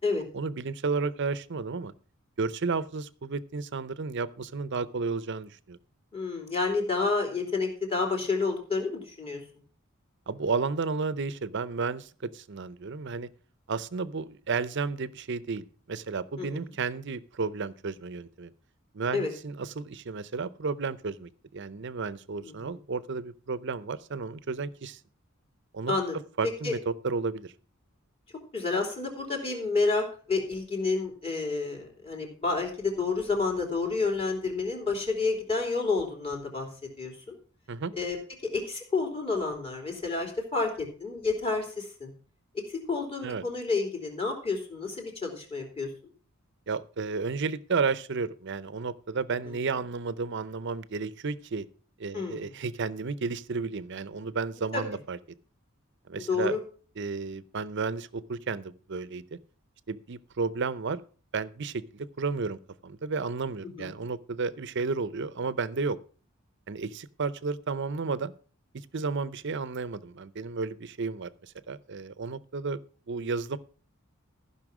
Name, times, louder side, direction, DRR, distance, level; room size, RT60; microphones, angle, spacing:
voice 1, 0.3-1.9 2.4-5.8 10.3-13.3 13.7-18.5 18.9-25.0 25.7-25.9 26.4-27.5 37.7-37.9 43.2-43.4 46.7-51.6 52.0-55.2 56.1-56.6 57.0-59.4 59.9-61.0 61.3-66.0 66.7-68.3 68.7-72.8 73.1-73.6, right 4 dB, 60° right, 17 dB, 0.6 m, -32 dB
voice 2, 6.1-9.4 16.4-16.6 19.1-19.3 22.4-22.8 25.9-26.2 26.6-26.7 28.5-36.7 37.0-37.3 37.9-38.2 38.5-42.1 42.7-45.9 52.1-52.5 54.7-54.8 56.1-56.6 63.8-63.9, left 4 dB, 30° left, 2 dB, 3.3 m, -30 dB
14.5 x 5.6 x 6.1 m, 0.41 s
head